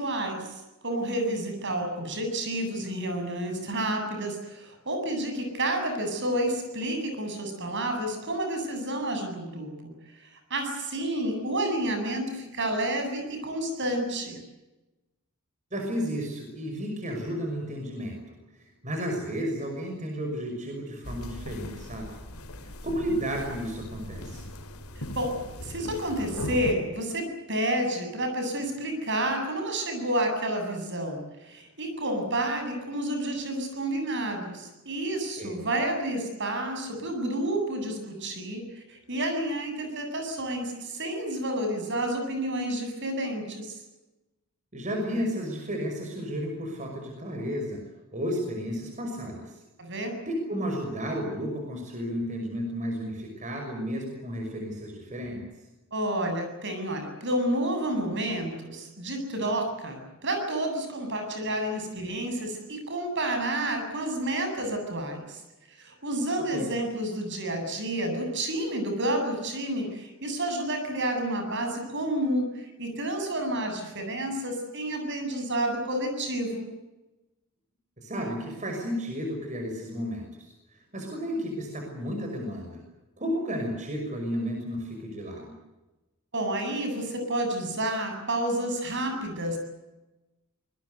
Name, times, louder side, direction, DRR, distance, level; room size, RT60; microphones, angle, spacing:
voice 1, 0.0-9.7 10.1-14.4 25.1-25.4 25.6-43.8 49.8-50.1 55.9-65.4 65.8-76.7 86.3-89.6, right 1 dB, 55° right, 5 dB, 7.6 m, -30 dB
voice 2, 15.7-22.1 22.6-24.5 35.4-35.5 44.7-47.8 48.1-49.6 50.3-55.4 66.5-66.7 78.0-80.5 80.9-82.8 83.2-85.5, equal, 35° right, 2 dB, 5.7 m, -32 dB
silent steps in a large hall, 21.0-26.7, left 1 dB, 80° left, 3.0 m, -39 dB
26.0 x 21.0 x 8.1 m, 1.1 s
head